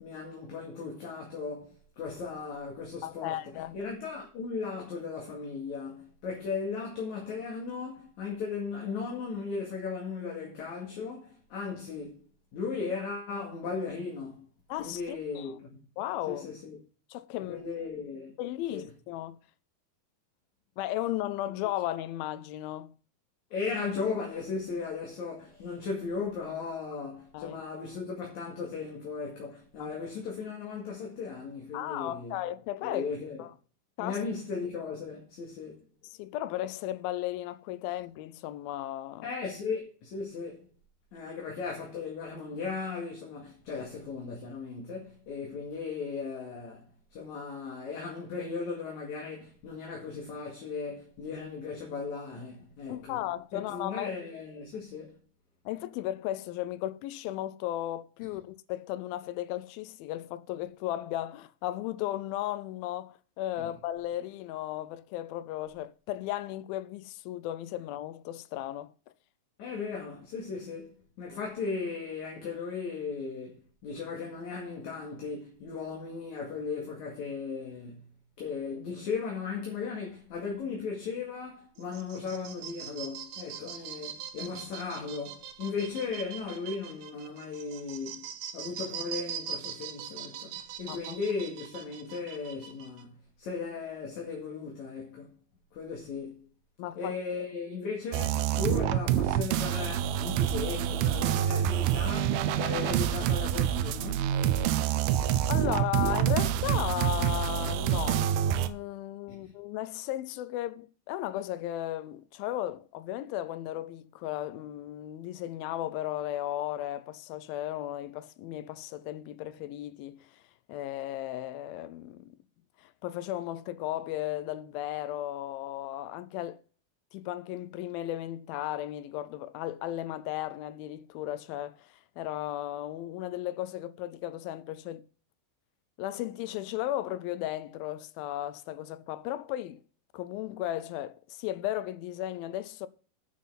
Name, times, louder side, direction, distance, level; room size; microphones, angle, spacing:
voice 1, 0.0-12.2 12.5-14.5 14.8-15.8 16.3-16.8 17.5-18.3 18.7-18.8 23.5-32.4 32.8-33.4 34.0-35.7 39.2-40.7 41.1-53.2 53.5-55.1 63.6-63.7 69.6-88.3 88.5-95.3 95.7-96.5 97.0-104.3 109.3-109.5, left 5 dB, 55° left, 3.1 m, -37 dB
voice 2, 3.0-3.8 14.7-15.6 16.0-16.5 17.1-17.7 18.4-19.4 20.8-22.9 27.3-27.6 29.8-29.9 31.7-33.1 33.4-33.5 34.0-34.2 36.2-39.3 52.9-54.1 55.7-68.9 90.9-91.2 96.8-97.2 105.5-120.4 120.7-122.4 122.8-126.6 127.1-135.1 136.0-139.8 140.1-142.9, left 14 dB, 80° left, 2.2 m, -35 dB
sound 1, 81.8-93.0, right 8 dB, 65° right, 2.1 m, -42 dB
sound 2, 98.1-108.7, right 10 dB, 85° right, 2.5 m, -27 dB
9.5 x 5.8 x 5.6 m
omnidirectional pair, 4.5 m